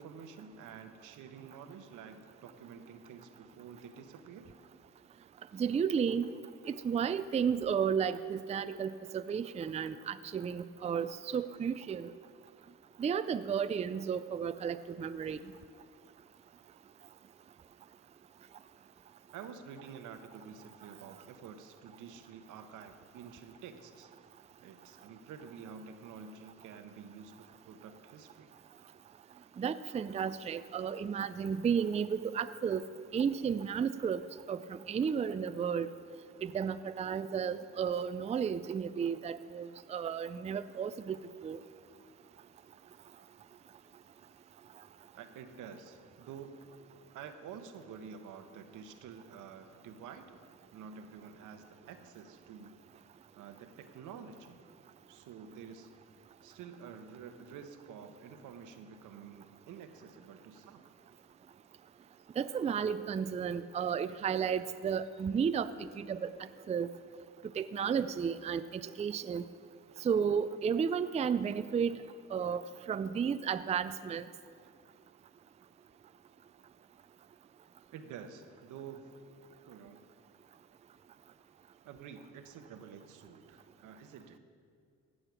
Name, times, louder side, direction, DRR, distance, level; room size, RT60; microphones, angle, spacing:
voice 1, 0.0-4.5 19.3-24.1 24.6-28.5 45.1-46.7 47.1-50.3 50.7-52.8 53.3-54.6 55.1-55.9 56.4-60.8 77.9-79.1 79.7-80.0 81.8-84.4, right 6 dB, 85° right, 7 dB, 1.0 m, -49 dB
voice 2, 5.5-6.3 6.7-12.1 13.0-15.4 29.6-32.8 33.1-34.2 34.5-35.9 36.4-41.2 41.4-41.6 62.4-65.7 66.0-66.3 66.7-66.9 67.6-69.4 70.0-72.0 72.3-72.6 72.9-74.3, right 7 dB, 25° right, 12 dB, 0.4 m, -33 dB
16.0 x 6.6 x 6.0 m, 2.2 s
cardioid pair, 90°, 30 cm